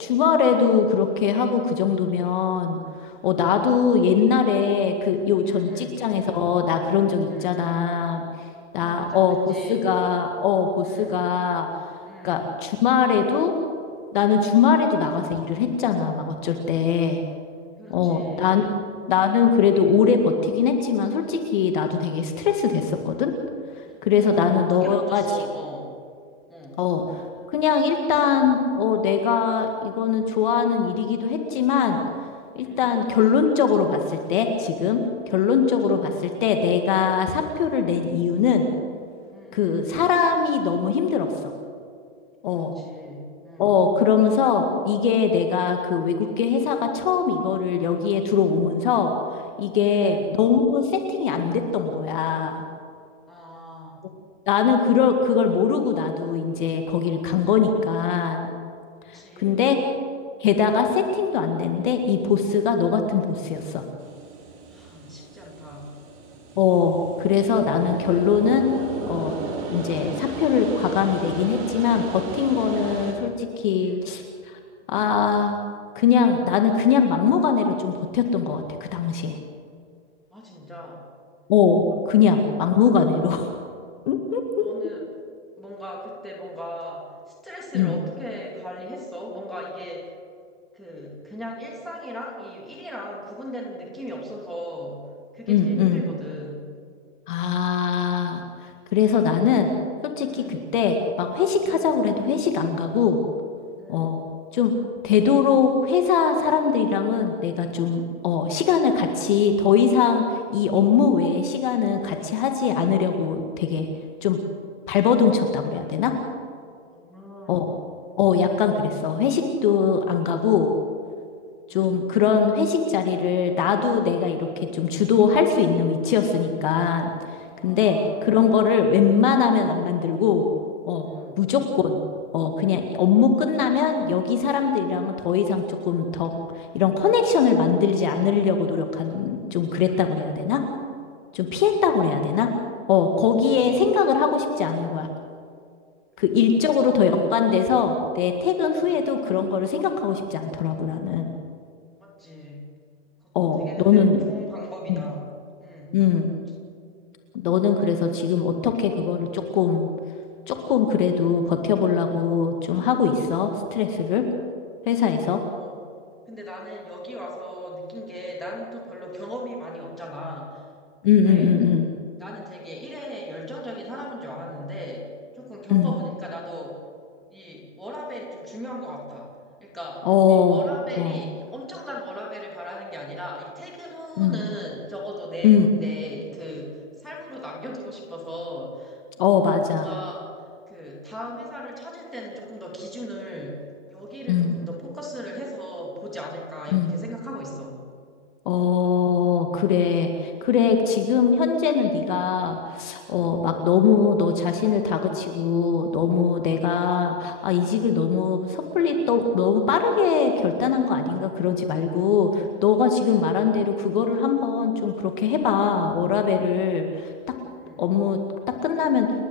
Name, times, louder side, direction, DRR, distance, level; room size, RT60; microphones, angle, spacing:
voice 1, 0.0-8.2 8.7-11.7 12.2-13.5 14.1-17.2 17.9-18.6 19.1-23.3 23.8-25.2 26.8-27.2 27.5-32.0 32.6-38.7 39.5-41.3 42.4-42.7 43.6-49.1 49.6-52.6 54.5-58.5 59.1-59.8 60.4-63.8 66.6-68.7 69.1-69.4 69.7-74.2 74.9-75.6 76.0-79.4 81.5-83.5 84.1-84.6 87.7-88.0 95.5-96.0 97.3-98.4 98.9-99.7 100.2-103.2 103.9-104.2 104.5-104.7 105.0-113.9 114.2-114.4 114.9-116.1 117.5-117.7 118.2-120.7 121.7-127.1 127.6-130.5 130.9-131.1 131.4-132.0 132.3-136.3 136.6-140.6 141.3-142.5 142.9-145.1 146.2-151.3 153.3-154.2 154.9-155.0 155.9-156.3 157.3-159.9 160.5-164.3 164.9-165.4 171.0-171.9 175.7-176.0 180.1-180.6 181.0-181.2 184.2-184.4 185.4-185.7 189.2-189.9 194.3-194.6 196.7-196.9 198.5-217.4 217.8-218.2 218.5-219.1, left 7 dB, 40° left, 5 dB, 2.0 m, -21 dB
voice 2, 5.5-6.0 7.3-7.6 8.8-9.9 10.8-11.2 12.0-12.4 17.8-18.5 23.9-25.9 26.5-26.8 32.6-32.9 35.2-35.5 39.3-39.8 42.5-43.7 49.8-50.3 53.3-54.1 59.1-59.6 64.7-66.0 73.8-74.1 80.3-81.0 84.6-85.0 85.6-87.1 87.4-90.1 90.7-96.7 100.3-100.7 101.6-101.9 103.8-104.1 116.9-117.6 121.7-122.1 127.6-128.9 131.0-131.5 141.6-141.9 143.4-143.7 146.5-147.0 148.6-148.9 152.0-152.7 153.6-155.3 155.6-156.0 165.4-165.8 166.3-170.6 171.1-171.5 172.2-176.8 177.3-179.3 179.6-189.0 189.7-197.8 213.0-213.3 217.6-217.8, equal, ahead, -4 dB, 2.9 m, -37 dB
sound 1, 64.0-73.1, right 3 dB, 30° right, 3.8 m, -35 dB
30.0 x 11.0 x 7.9 m, 2.2 s
hypercardioid pair, 170°, 36 cm